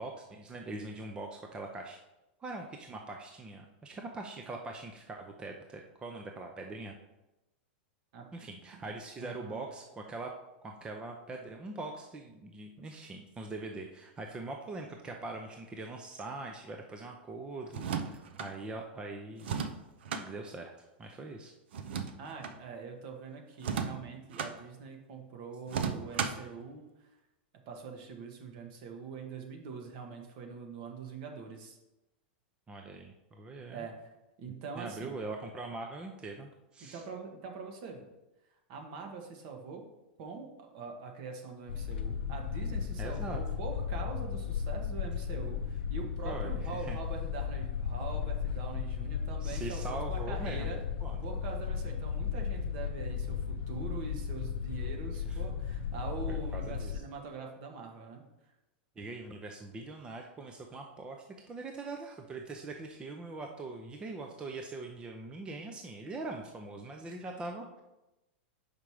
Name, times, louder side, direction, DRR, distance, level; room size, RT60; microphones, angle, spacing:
voice 1, 0.0-2.0 2.4-6.9 8.3-10.3 10.6-19.6 20.1-21.5 32.7-33.9 34.5-37.0 43.0-43.4 46.2-47.0 49.4-50.7 51.0-51.2 55.2-55.4 56.3-57.0 59.0-67.8, right 3 dB, 15° right, 3 dB, 0.6 m, -42 dB
voice 2, 9.2-9.6 22.2-27.1 27.7-31.8 33.7-34.1 34.4-35.2 36.8-38.1 38.7-39.8 40.2-50.8 51.2-58.3, right 5 dB, 55° right, 3 dB, 1.4 m, -43 dB
sound 1, 17.7-18.5 19.4-20.3 21.7-22.6 23.6-24.5 25.7-26.5, right 6 dB, 75° right, 0.6 m, -35 dB
sound 2, 41.7-57.0, left 7 dB, 80° left, 0.4 m, -35 dB
5.7 x 5.1 x 4.8 m, 0.98 s
supercardioid pair, 140°, 6 cm